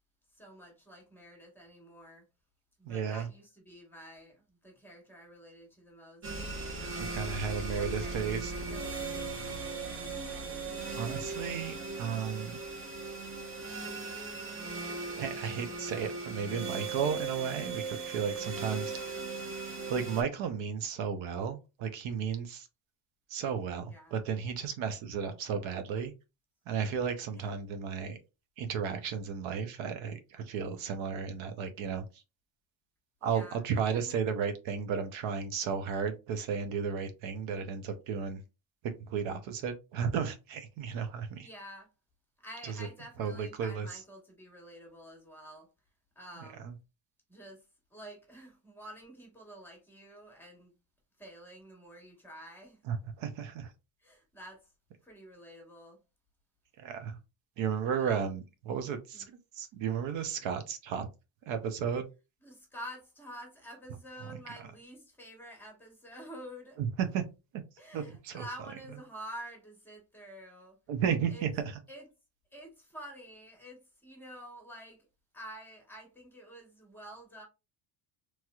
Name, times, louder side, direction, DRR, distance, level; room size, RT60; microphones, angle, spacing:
voice 1, 0.4-2.2 2.8-6.2 6.8-7.2 7.7-9.6 23.9-24.1 33.2-34.1 41.4-41.9 42.4-45.7 46.2-46.7 47.3-47.6 47.9-50.7 51.2-52.8 54.0-54.6 55.0-56.0 58.0-58.3 59.1-59.3 62.4-66.8 67.8-70.8 71.3-71.4 71.9-72.0 72.5-75.0 75.3-77.4, equal, 5° left, 1 dB, 1.1 m, -49 dB
voice 2, 2.8-3.3 7.0-8.5 11.0-12.6 15.2-19.0 19.9-22.7 23.3-26.1 26.7-28.2 28.6-32.0 33.2-38.4 39.1-41.5 42.6-42.9 43.2-44.0 46.4-46.7 52.8-53.7 56.8-57.2 57.6-59.2 59.5-61.1 61.5-62.1 64.2-64.3 66.8-67.2 67.9-68.4 70.9-71.8, right 6 dB, 70° right, 8 dB, 0.7 m, -34 dB
sound 1, 6.2-20.2, right 3 dB, 25° right, 0.8 m, -38 dB
3.0 x 2.9 x 2.3 m, 0.27 s
cardioid pair, 125°, 49 cm